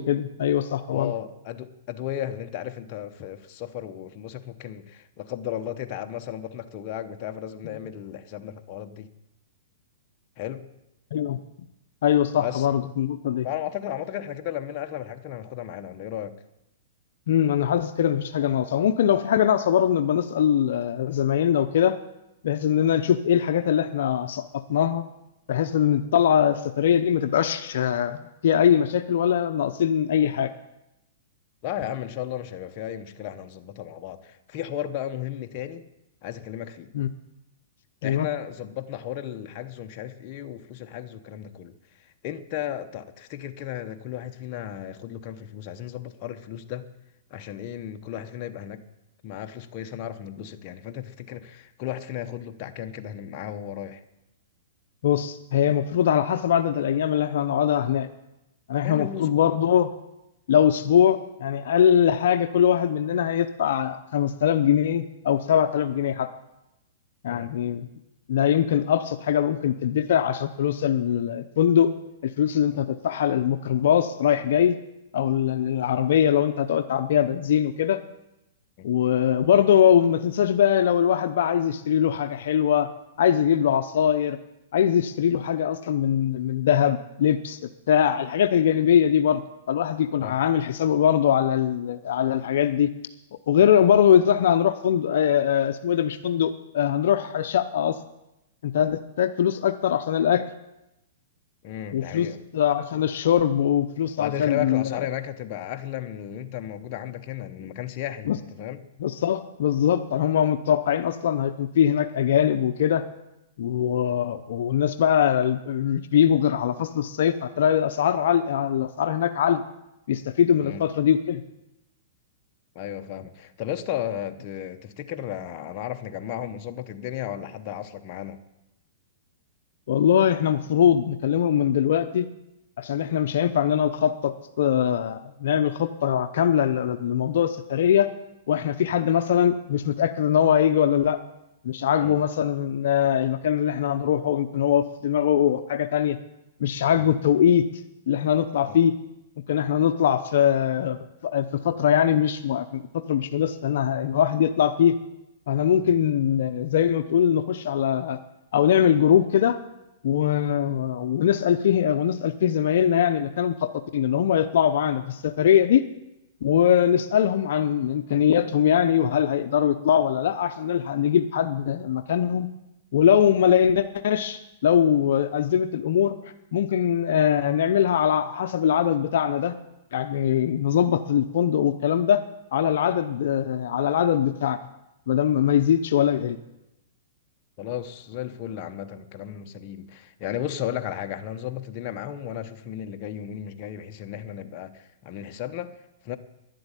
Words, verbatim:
كده، ايوه صح برضه. اه أدو... ادويه، ان انت عارف انت في, في السفر وفي المصيف ممكن لا قدر الله تتعب مثلا، بطنك توجعك بتاع، فلازم نعمل حسابنا في الحوارات دي. حلو. ايوه ايوه صح بس برضه في النقطه دي. فانا اعتقد اعتقد احنا كده لمينا اغلب الحاجات اللي هناخدها معانا، ولا ايه رايك؟ امم انا حاسس كده مفيش حاجه ناقصه، وممكن لو في حاجه ناقصه برضه نبقى نسال آه، زمايلنا وكده، بحيث اننا نشوف ايه الحاجات اللي احنا سقطناها، بحيث ان الطلعه السفريه دي ما تبقاش آه، فيها اي مشاكل ولا ناقصين اي حاجه. لا يا عم ان شاء الله مش هيبقى فيها اي مشكله، احنا هنظبطها مع بعض. في حوار بقى مهم تاني عايز اكلمك فيه. امم ايوه. احنا ظبطنا حوار الحجز ومش عارف ايه وفلوس الحجز والكلام ده كله. انت ت- تفتكر كده ده كل واحد فينا ياخد له كام في الفلوس؟ عايزين نظبط حوار الفلوس ده عشان ايه؟ ان كل واحد فينا يبقى هناك معاه فلوس كويسه نعرف نتبسط يعني. فانت تفتكر كل واحد فينا ياخد له بتاع كام كده هن- معاه وهو رايح؟ بص، هي المفروض على حسب عدد الايام اللي احنا هنقعدها هناك. يعني احنا يعني نقول المفروض اسبوع. برضه لو اسبوع، يعني اقل حاجه كل واحد مننا هيدفع خمسة آلاف جنيه او سبعة آلاف جنيه حتى. مم. يعني ده يمكن ابسط حاجه ممكن تدفع عشان فلوس الفندق، الفلوس اللي انت هتدفعها للميكروباص رايح جاي، او العربيه لو انت هتقعد تعبيها بنزين وكده. وبرضه ما تنساش بقى لو الواحد بقى عايز يشتري له حاجه حلوه، عايز يجيب له عصاير، عايز يشتري له حاجه اصلا من من ذهب، لبس بتاع الحاجات الجانبيه دي برضه، فالواحد يكون صح. عامل حسابه برضه على ال- على الحاجات دي. وغير برضه اذا احنا هنروح فندق آه، آه، اسمه ايه ده، مش فندق، آه، هنروح شقه اصلا، انت هتحتاج فلوس اكتر عشان الاكل، امم ده حقيقة. وفلوس عشان الشرب، وفلوس وبعدين خلي بالك عشان الاسعار هناك هتبقى اغلى من اللي انت موجودة عندك هنا، لأن مكان سياحي بس. انت فاهم. بالظبط بالظبط، هم متوقعين اصلا هيكون في هناك اجانب وكده، و... والناس بقى مش بيجوا غير على فصل الصيف، هتلاقي الاسعار عالية، الاسعار هناك عالية، بيستفيدوا من امم الفترة دي وكده. ايوه فاهم. طب يا اسطى، ت- تفتكر هنعرف نجمعهم ونظبط الدنيا ولا حد هيعصلك معانا؟ والله احنا المفروض نكلمهم من دلوقتي، عشان احنا مش هينفع اننا نخطط آه، نعمل خطة كاملة ل- لموضوع السفرية واحنا في حد مثلا مش متأكد ان هو هيجي ولا لا، مش عاجبه امم مثلا آه، المكان اللي احنا هنروحه، يمكن هو في دماغه حاجة تانية، مش عاجبه التوقيت اللي احنا نطلع فيه، ممكن احنا نطلع في في فترة يعني مش م- فترة مش مناسبة ان الواحد يطلع فيه. فاحنا ممكن زي ما بتقول نخش على او نعمل جروب كده، و... ونسأل فيه ونسأل فيه زمايلنا يعني اللي كانوا مخططين ان هم يطلعوا معانا في السفرية دي، ونسألهم عن إمكانياتهم يعني، وهل هيقدروا يطلعوا ولا لا، عشان نلحق نجيب حد مكانهم. ولو ما لقيناش، لو أزمت الأمور، ممكن آه، نعملها على حسب العدد بتاعنا ده، يعني نظبط الفندق والكلام ده على العدد آه، على العدد بتاعنا، ما دام ما يزيدش ولا يقل. خلاص زي الفل. عامة الكلام سليم. يعني بص هقول لك على حاجة، احنا هنظبط الدنيا معاهم وانا اشوف مين اللي جاي ومين مش جاي، بحيث ان احنا نبقى عاملين حسابنا في نفس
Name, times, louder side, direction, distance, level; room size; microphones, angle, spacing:
voice 1, 0.0-1.1 11.1-11.4 12.0-13.5 17.3-22.0 22.4-25.0 25.5-30.5 36.9-37.1 38.0-38.3 55.0-58.1 58.7-59.9 60.5-66.3 67.2-67.9 68.3-71.9 72.2-74.8 75.1-78.0 78.8-82.9 83.2-84.4 84.7-87.6 87.9-89.4 89.7-92.9 93.5-98.0 98.6-100.4 101.9-102.3 102.5-104.8 108.3-108.4 109.0-113.0 113.6-119.6 120.1-121.4 129.9-132.3 132.8-138.1 138.5-141.2 141.6-146.2 146.6-147.7 148.1-148.9 149.5-155.0 155.5-158.2 158.5-159.6 160.0-165.8 166.4-172.5 172.9-176.2 176.5-179.5 179.9-182.2 182.5-184.6 185.1-186.4, left 9 dB, 65° left, 0.7 m, -22 dB
voice 2, 0.9-9.1 10.4-10.7 12.4-12.7 13.4-16.4 31.6-35.9 36.2-36.9 38.0-46.9 47.3-48.8 49.2-54.0 58.8-59.5 67.3-67.6 72.7-72.8 78.8-78.9 90.2-90.4 101.6-102.4 104.2-108.3 108.6-108.8 120.6-120.8 122.7-128.4 142.0-142.2 146.9-147.1 148.6-148.8 155.8-155.9 187.6-196.2, left 11 dB, 40° left, 0.9 m, -34 dB
11.0 x 7.8 x 9.8 m
hypercardioid pair, 150°, 0 cm